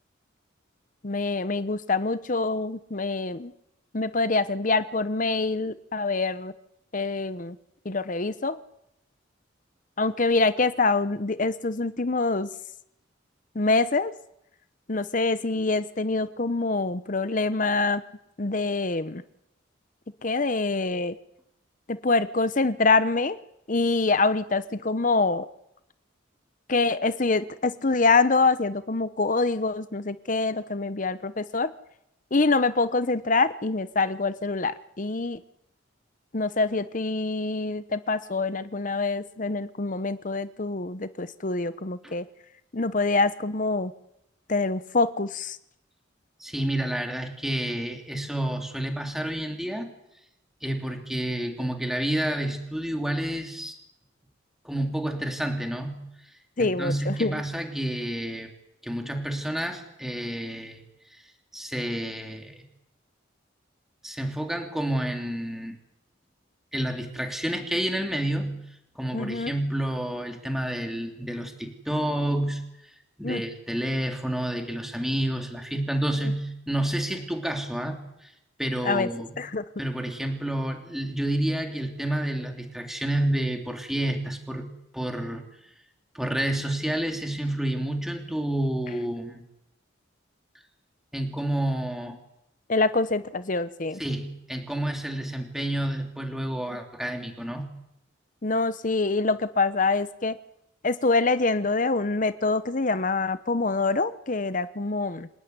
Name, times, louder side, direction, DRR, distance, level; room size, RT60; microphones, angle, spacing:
voice 1, 1.0-3.5 3.9-6.5 6.9-7.6 7.8-8.6 10.0-12.5 13.5-14.1 14.9-18.0 18.4-19.2 20.2-21.1 21.9-23.4 23.7-25.5 26.7-31.7 32.3-35.4 36.3-42.2 42.7-43.9 44.5-45.6 56.6-57.4 69.1-69.5 73.2-73.4 78.8-79.1 79.4-79.6 92.7-94.0 98.4-100.4 100.8-105.3, left 3 dB, 40° left, 13 dB, 0.9 m, -25 dB
voice 2, 46.4-49.9 50.6-53.7 54.6-56.1 56.6-58.5 58.8-60.8 61.1-61.2 61.5-62.6 64.0-65.8 66.7-68.6 68.9-72.6 73.2-78.3 78.6-79.4 79.8-85.7 86.1-89.4 91.1-92.2 94.0-97.7, right 1 dB, ahead, 3 dB, 3.3 m, -29 dB
28.0 x 18.0 x 9.7 m, 0.84 s
head